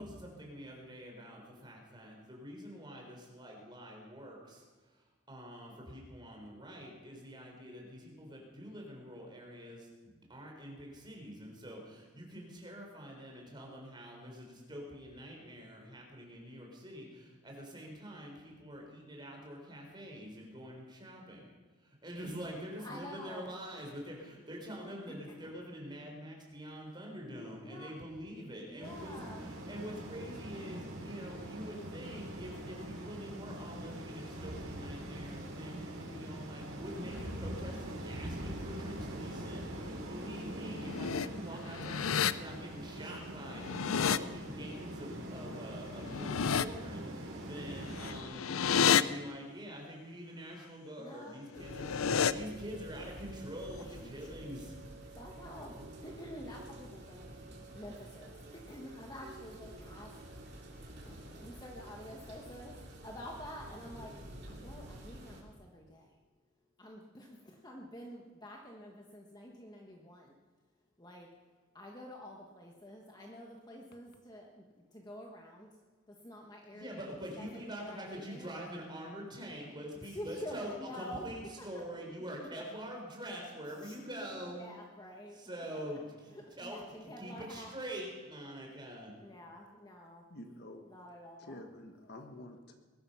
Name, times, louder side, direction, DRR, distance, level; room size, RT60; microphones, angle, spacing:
voice 1, 0.0-21.5 21.8-54.8 76.7-84.6 85.3-89.1, equal, 20° right, 0 dB, 4.0 m, -46 dB
voice 2, 22.8-23.5 24.7-24.9 27.2-27.9 28.6-29.5 51.0-51.3 53.8-54.3 55.1-55.7 56.0-57.3 57.7-60.1 61.0-64.1 64.5-66.2 66.8-70.4 71.0-71.3 71.7-75.7 76.1-78.7 80.0-81.3 82.4-82.6 83.8-84.2 84.5-85.4 86.3-87.7 89.2-90.2 90.8-91.6, equal, 20° left, 0 dB, 1.3 m, -48 dB
sound 1, 28.8-48.2, right 1 dB, 85° right, 3.6 m, -43 dB
sound 2, 40.7-41.3 41.7-42.3 43.4-44.2 46.0-46.6 47.9-49.0 51.5-52.3, left 7 dB, 85° left, 0.5 m, -30 dB
sound 3, 51.5-65.4, right 1 dB, 55° right, 3.1 m, -49 dB
voice 3, 90.3-90.8 91.4-92.7, left 1 dB, 50° left, 5 dB, 1.4 m, -49 dB
20.5 x 12.0 x 5.7 m, 1.4 s
head